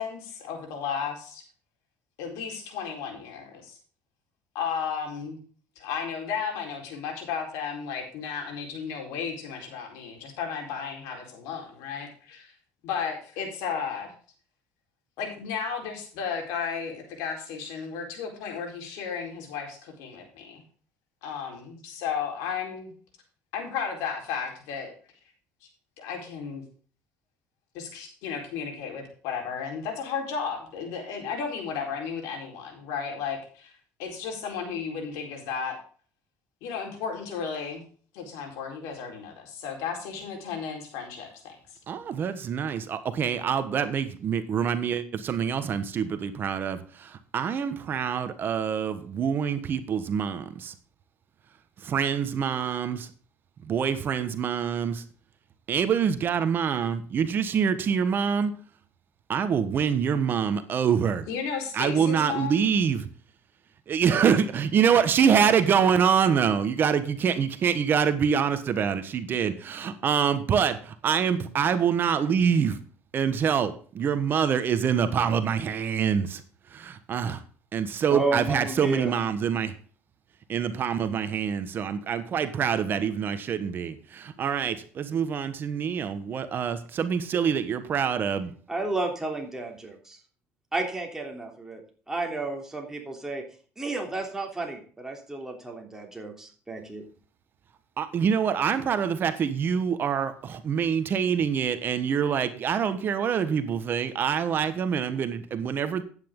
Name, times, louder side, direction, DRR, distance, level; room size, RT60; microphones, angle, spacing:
voice 1, 0.0-1.4 2.2-3.8 4.5-5.4 5.8-12.5 12.8-14.1 15.2-20.6 21.2-22.9 23.5-24.9 26.0-26.6 27.7-33.7 34.0-35.8 36.6-37.8 38.1-41.8 61.3-62.6, left 6 dB, 80° left, 3 dB, 4.3 m, -34 dB
voice 2, 41.9-50.7 51.8-53.1 53.6-55.0 55.7-58.5 59.3-61.2 61.7-63.1 63.9-72.8 73.1-76.4 76.7-77.4 77.7-79.7 80.5-88.5 98.0-106.0, right 7 dB, 40° right, 11 dB, 1.3 m, -25 dB
voice 3, 78.1-79.1 88.7-90.2 90.7-91.8 92.1-93.4 93.8-97.0, right 2 dB, 10° right, 2 dB, 3.2 m, -32 dB
11.0 x 9.4 x 3.8 m, 0.42 s
cardioid pair, 120°, 5 cm